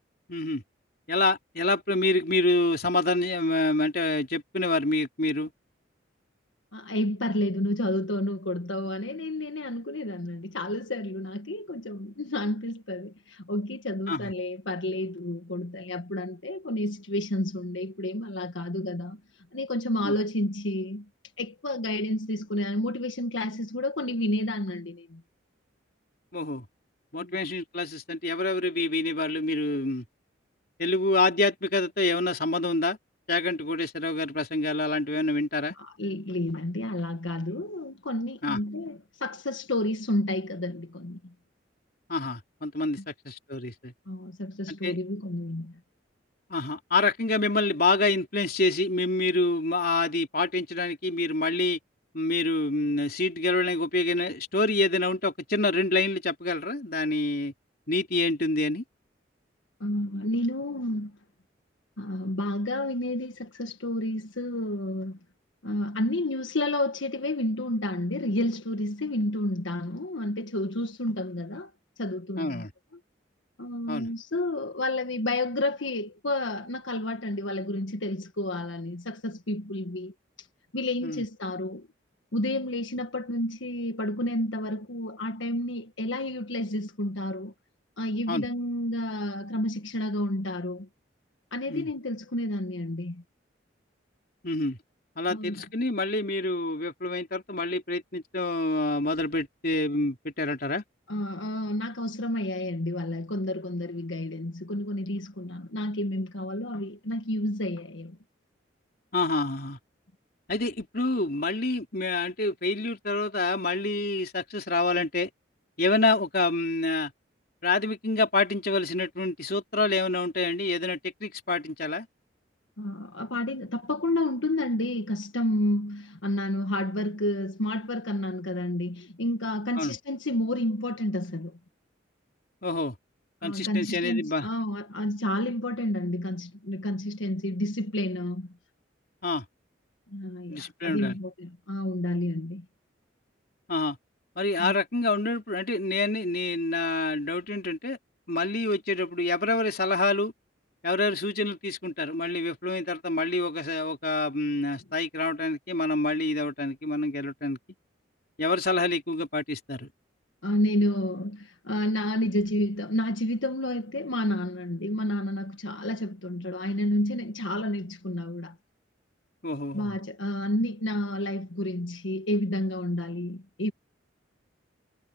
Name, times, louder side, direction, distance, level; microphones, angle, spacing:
voice 1, 0.3-0.6 1.1-5.5 14.1-14.3 20.0-20.1 26.3-26.7 27.1-30.0 30.8-33.0 33.3-35.8 38.4-38.6 42.1-43.9 44.8-45.0 46.5-51.8 52.1-57.5 57.9-58.8 72.4-72.7 73.9-74.1 81.0-81.2 88.3-88.4 91.7-91.9 94.4-94.8 95.2-100.8 109.1-109.8 110.5-115.3 115.8-117.1 117.6-122.1 129.8-129.9 132.6-132.9 133.4-134.5 139.2-139.4 140.5-141.2 143.7-144.0 144.4-148.0 148.3-150.3 150.8-157.6 158.4-159.9 169.4-170.0, left 2 dB, 50° left, 3.9 m, -27 dB
voice 2, 6.7-19.2 19.5-21.0 21.4-25.2 27.2-27.4 35.7-41.3 44.1-45.8 59.8-61.1 62.0-65.2 65.6-71.7 72.0-72.7 73.6-80.1 80.4-80.5 80.7-81.9 82.3-87.5 88.0-90.9 91.5-93.2 95.3-95.6 101.1-108.2 122.8-131.6 133.4-138.5 140.1-142.6 144.6-144.7 160.4-168.5 169.7-173.7, left 1 dB, 85° left, 1.5 m, -30 dB
head